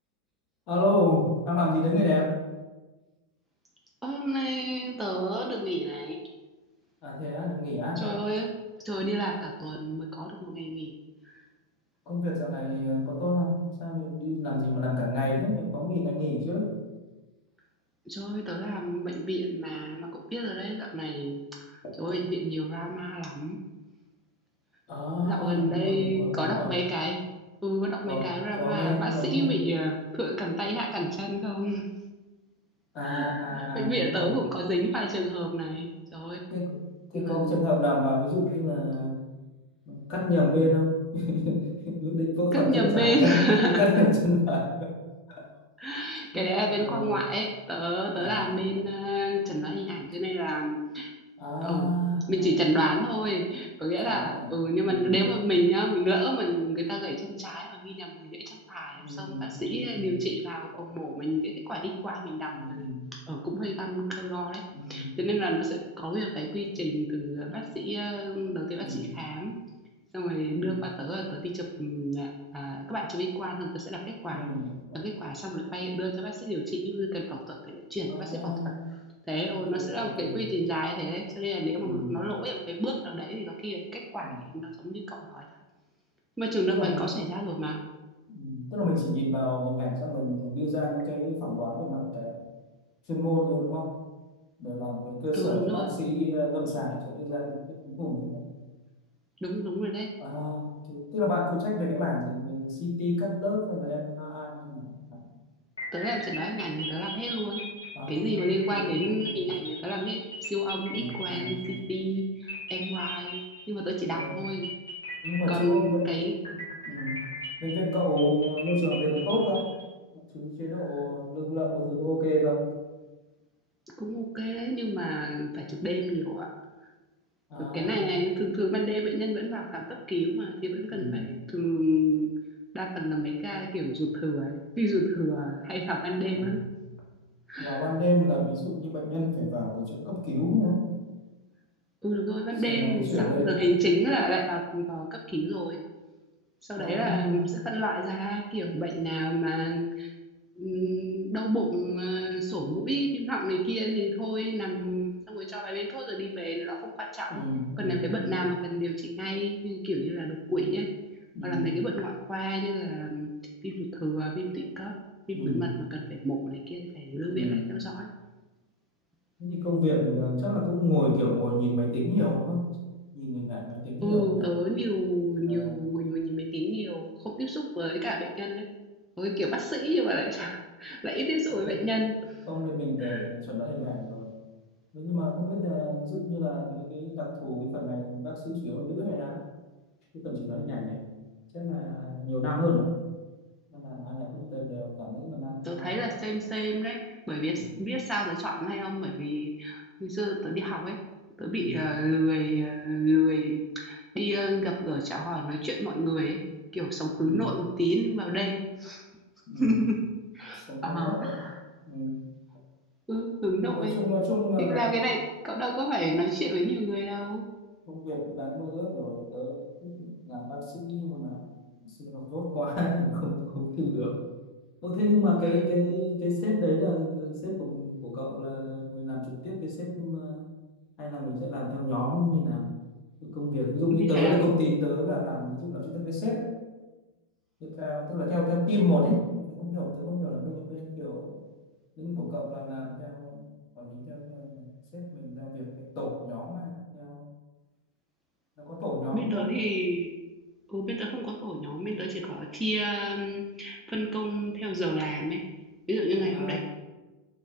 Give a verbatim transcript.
Alo, đang làm gì đấy người đẹp? Ơ, hôm nay tớ được nghỉ này. À thế á, được nghỉ á? Trời ơi, trời đi làm cả tuần mới có được một ngày nghỉ. Công việc dạo này ờ, có tốt không? Sao mình đi làm gì mà làm cả ngày thế? Phải có nghỉ là nghỉ chứ. Trời ơi, tớ làm bệnh viện mà, mà cậu biết rồi đấy, dạo này, trời ơi, bệnh viện nhiều drama lắm. À, Dạo gần ở, đây ở, có đọc mấy ở, cái, ừ, có đọc mấy có, cái có drama nghe, bác có sĩ nghe. bị ờ, thượng cẳng tay hạ cẳng chân không? À, à, Bệnh à, thế viện tớ có, cũng có dính vài trường hợp này. Trời ơi, thế, thế có lần trường hợp nào mà ví dụ như là cắt nhầm bên không? Lúc định phẫu cất thuật chân nhầm trái, bên. cắt, cắt nhầm chân phải. Cái đấy là bên khoa ngoại À, ấy. Tớ, tớ làm à, bên ờ, chẩn đoán hình ảnh cho nên là ừ, à, mình chỉ chẩn đoán thôi, có nghĩa à, là à. ừ, nhưng mà nếu mà mình nhá, mình lỡ mà người ta gãy chân trái mà ghi nhầm mình gãy chân phải, Ừ, xong bác ừ, sĩ điều trị vào phòng mổ mà nhìn cái kết quả đi qua mình đọc ừ, thì ở cũng hơi cam cam go đấy. ừ, Cho nên là nó sẽ có nguyên cái quy trình từ bác sĩ ờ, đầu tiên bác sĩ ừ, khám, xong rồi ừ, đưa qua tớ rồi tớ đi chụp ừm, à, các bạn chụp X quang xong tớ sẽ đọc kết ừ. quả, đọc kết quả xong rồi quay đưa cho bác sĩ điều trị, ví dụ cần phẫu thuật thì lại chuyển cho bác sĩ phẫu thuật. À, Thế thôi, nó sẽ là một ok. cái quy trình dài thế đấy, cho nên là nếu mà Ừ. nó lỗi ở một cái bước nào đấy thì có khi là kết quả Ừ. lại nó giống như cậu nói thật. Mà trường Tức hợp là ấy có mình xảy ra rồi mà. ừ, tức là mình chỉ nhìn vào hình ảnh xong mình đưa ra những cái phỏng đoán về mặt ờ, chuyên môn thôi đúng không? Để làm cái cơ Ừ, sở đúng cho bác rồi, sĩ ờ, lâm sàng sẽ đưa ra cái quyết định cuối cùng đúng không? đúng đúng rồi đấy. À, thì, tức là bạn phụ trách về cái mảng gì? Về xê tê cắt lớp hay là em a i hay là Tớ làm chẩn đoán hình ảnh thì tớ làm hết luôn. à, Cái gì mà liên quan đến hình ảnh thì tớ làm hết, siêu âm, à, X quang, à. xê tê, em rờ i, nhưng mà tớ chỉ đọc Ờ, thôi. nhưng mà chỗ Còn bệnh cái ừ. bệnh viện cậu ờ, môi trường làm việc có tốt không? Chứ chế độ lương lậu các thứ có ok không? cũng ok đấy, nhưng mà phải trực đêm nhiều ạ. Cái này À, này thường thường ban đêm bệnh nhân vẫn vào khám cấp cứu mà, thì vẫn cần ừ. phải thường, đa phần là mấy ca kiểu ruột thừa ấy, vì ruột thừa hay vào ban đêm lắm. Vào ban đêm là ví dụ như bệnh nhân phải vào cái chỗ cấp cứu đúng không? Ừ đúng rồi, ban Sau đó mới đêm chuyển sau giờ lên. hành chính là lại vào vào cấp cứu rồi. Sau đấy là À, sẽ phân loại ra kiểu bệnh nào mà ừm, đau bụng, ờ, sổ mũi, viêm họng này kia thì thôi nằm, xong rồi cho vài viên thuốc rồi đi về, nó không quan trọng. ừ, Còn nếu ừ, cái bệnh nào mà cần điều trị ngay như kiểu như là đột quỵ ấy, hoặc là mấy ừ, cái bệnh ngoại khoa như là viêm ruột thừa, viêm tụy cấp, viêm túi ừ, mật mà cần phải mổ này kia thì phải lưu viện lại ừ. theo dõi. Thế thì công việc ờ, chắc là cũng ngồi kiểu ngồi nhìn máy tính nhiều đúng không? Nhìn hình ảnh máy tính nhiều Ừ, nhỉ? tớ nhiều À, nhiều người mà nhìn máy tính nhiều, không tiếp xúc với cả bệnh nhân ấy. Với kiểu bác sĩ nhưng mà lại lại ít tiếp xúc với bệnh nhân. không nên mình về chuẩn đoán hình ảnh rồi. Thế nhưng mà không biết là ví dụ như là cái, cái đặc thù cái phần này bác sĩ chủ yếu là nữ hay nam? Cái phần chuẩn đoán hình ảnh này chắc là nhiều nam hơn à? Hay là hay là cũng đều đều cả nữ và nam Tớ thấy là same same đấy. Bởi vì ừ. biết sao tớ chọn hay không? Bởi vì hồi xưa tớ đi học ấy, tớ bị Ừ. ờ, lười ờ, lười đi ờ, gặp gỡ chào hỏi nói chuyện mọi người ấy, kiểu sống Ừ. hướng nội một tí vào đêm. Ừ. Sống hướng Ờ, nội à? Ừ. ừ, hướng nói nội. chung nói chung Thì là làm cái này cậu đâu có phải nói chuyện với nhiều người đâu. công việc cũng đáng mơ ước rồi tớ thích làm bác sĩ nhưng mà sự nó dốt quá thì không không thi được. Ồ, thế nhưng mà cái cái cái sếp đấy là sếp của của cậu là người làm trực tiếp với sếp ờ, hay là mình sẽ làm theo nhóm như nào? Cái công việc ví dụ như Mình sẽ tớ là làm công ty tớ là làm ví dụ làm trực tiếp với sếp tiếp theo tức là theo theo team một ấy thì tớ không hiểu tớ không hiểu là bên bên kiểu bên của cậu là làm theo quản lý theo theo như này. Sếp mình giao việc theo tổ nhóm hay theo nó có tổ nhóm bên đúng tớ không? thì ừ, bên tớ không có tổ nhóm, bên tớ chỉ có chia um, phân công theo giờ làm ấy. Ví dụ như ngày hôm đấy À,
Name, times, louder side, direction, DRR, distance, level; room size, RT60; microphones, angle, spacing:
voice 1, 0.7-2.5 7.0-8.0 12.1-16.8 22.1-22.2 24.9-26.7 28.0-29.6 32.9-34.3 36.5-36.8 37.1-39.2 39.9-43.4 43.8-44.9 45.3-45.5 46.3-47.2 48.1-48.6 51.4-52.7 54.0-54.6 54.8-55.1 59.0-60.2 62.5-63.0 64.7-65.1 68.5-69.1 70.5-70.8 74.3-75.0 78.1-78.8 79.4-80.4 81.8-82.2 84.2-84.4 86.7-87.0 88.3-92.4 93.1-93.9 94.6-98.4 100.2-105.2 107.9-109.5 110.9-111.8 114.1-114.4 115.2-116.1 116.8-117.2 117.6-119.7 120.3-122.7 127.5-128.1 130.7-131.3 136.4-136.6 137.6-140.8 142.7-143.5 146.8-147.5 157.3-158.4 160.6-160.7 161.3-161.7 165.3-165.8 167.3-167.7 169.4-172.9 173.1-174.4 175.5-175.7 182.5-184.3 184.9-189.4 190.1-191.0 191.5-192.9 193.7-196.0 197.6-197.7 201.6-201.9 207.2-207.5 209.5-209.8 210.7-211.4 211.9-212.2 213.6-215.1 217.9-221.4 221.8-224.2 224.8-230.4 231.0-232.7 233.2-236.5 237.6-241.4 242.0-247.3 248.6-249.5 256.1-256.6, left 1 dB, 40° left, -3 dB, 1.0 m, -29 dB
voice 2, 4.0-6.2 8.0-8.5 8.8-10.9 11.2-11.3 18.1-21.4 21.7-23.6 25.2-27.2 27.6-31.9 33.0-36.4 37.1-37.6 42.5-44.0 45.8-51.1 51.6-51.9 52.3-62.9 63.3-64.6 64.9-69.6 70.1-74.5 74.9-78.5 79.3-85.4 86.4-87.8 95.3-95.9 99.4-100.1 105.9-107.6 108.1-113.4 113.7-114.7 115.5-116.3 124.0-126.5 127.7-132.3 132.7-136.6 137.5-137.9 142.0-145.8 146.7-150.1 150.6-157.4 157.8-160.9 161.4-163.3 163.6-164.9 165.3-168.1 174.0-178.6 179.2-182.4 183.0-183.3 195.6-201.0 201.4-206.4 206.7-209.0 209.5-210.0 210.3-211.6 213.1-213.9 214.6-215.2 215.4-217.4 233.9-234.5 249.1-250.1 250.7-255.4 255.9-256.6, equal, 5° right, -3 dB, 0.4 m, -30 dB
sound 1, 105.8-112.2 112.5-113.9 114.2-116.0 116.4-119.8, equal, 75° left, 0.8 m, -38 dB
3.0 x 2.4 x 3.2 m, 1.1 s
figure-of-eight pair, 90°, 0 cm